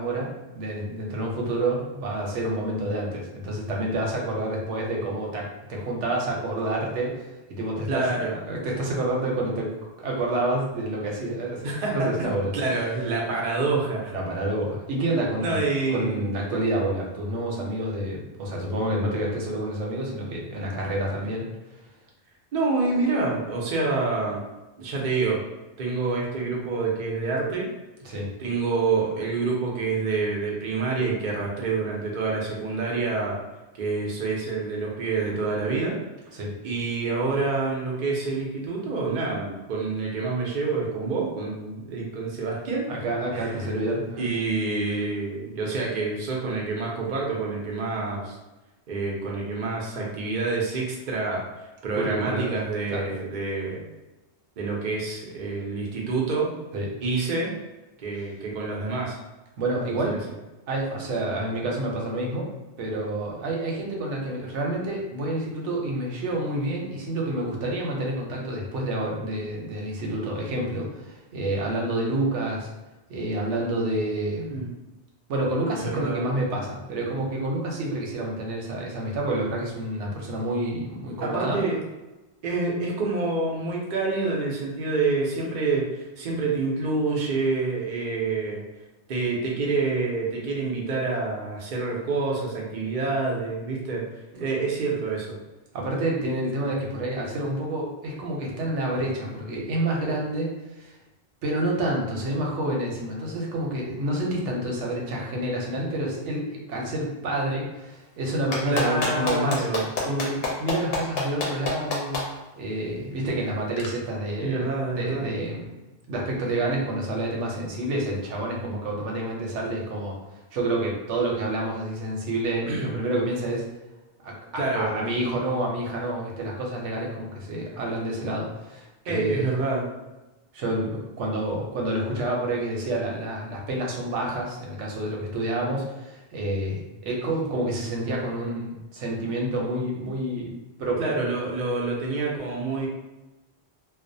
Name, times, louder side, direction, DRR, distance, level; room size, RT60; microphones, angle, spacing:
voice 1, 0.0-8.1 8.5-9.7 10.0-12.5 14.1-15.6 15.9-21.5 28.0-28.3 36.3-36.5 42.9-44.3 51.9-52.6 52.9-53.0 56.7-56.9 59.6-60.2 60.7-62.5 62.8-72.7 73.1-74.6 75.3-81.6 94.3-94.5 95.7-100.9 101.4-109.6 110.0-112.2 112.6-114.7 114.9-115.7 116.1-120.2 120.5-123.6 124.2-129.5 130.5-140.5 140.8-141.1, right 1 dB, 90° right, -2 dB, 0.9 m, -28 dB
voice 2, 7.9-8.3 11.6-14.1 15.4-16.3 22.5-24.4 24.8-25.4 25.8-27.7 28.4-33.4 33.8-35.9 36.6-42.9 43.3-43.7 44.2-48.4 48.9-53.8 54.6-56.5 57.0-57.5 58.0-59.2 59.9-60.2 74.5-74.7 75.8-76.2 81.2-81.8 82.4-88.6 89.1-94.0 94.4-95.4 108.7-109.9 114.4-115.3 122.7-122.9 124.6-125.3 129.1-129.8 141.0-142.9, right 3 dB, 50° right, -3 dB, 0.7 m, -27 dB
Clapping, 108.5-112.2 113.8-113.9, left 3 dB, 65° left, 0.8 m, -27 dB
2.4 x 2.0 x 2.6 m, 1.0 s
omnidirectional pair, 1.2 m